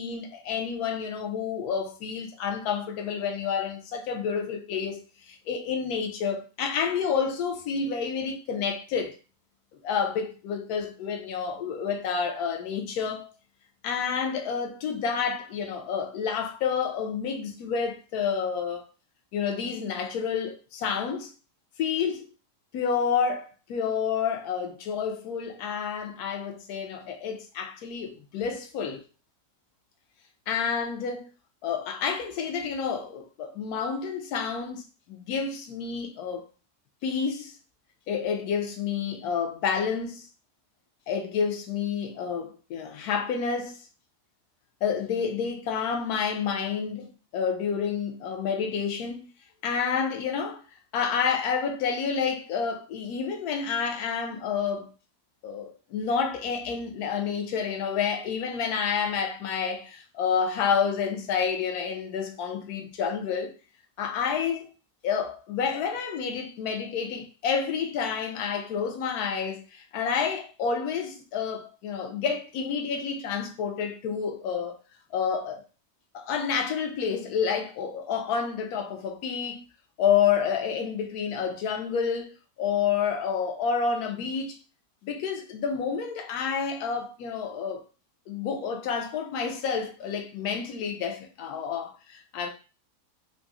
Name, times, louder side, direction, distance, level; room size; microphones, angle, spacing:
voice 1, 0.0-9.1 9.8-13.3 13.8-18.9 19.3-21.3 21.8-22.3 22.7-29.0 30.5-31.3 31.6-36.4 37.0-37.6 38.1-40.3 41.1-43.8 44.8-49.2 49.6-50.6 50.9-54.9 55.4-63.5 64.0-64.7 65.0-74.8 75.1-75.6 76.1-79.6 80.0-82.3 82.6-84.6 85.0-87.8 88.3-92.5, left 6 dB, 70° left, 1.2 m, -29 dB
3.8 x 2.0 x 3.5 m
omnidirectional pair, 1.8 m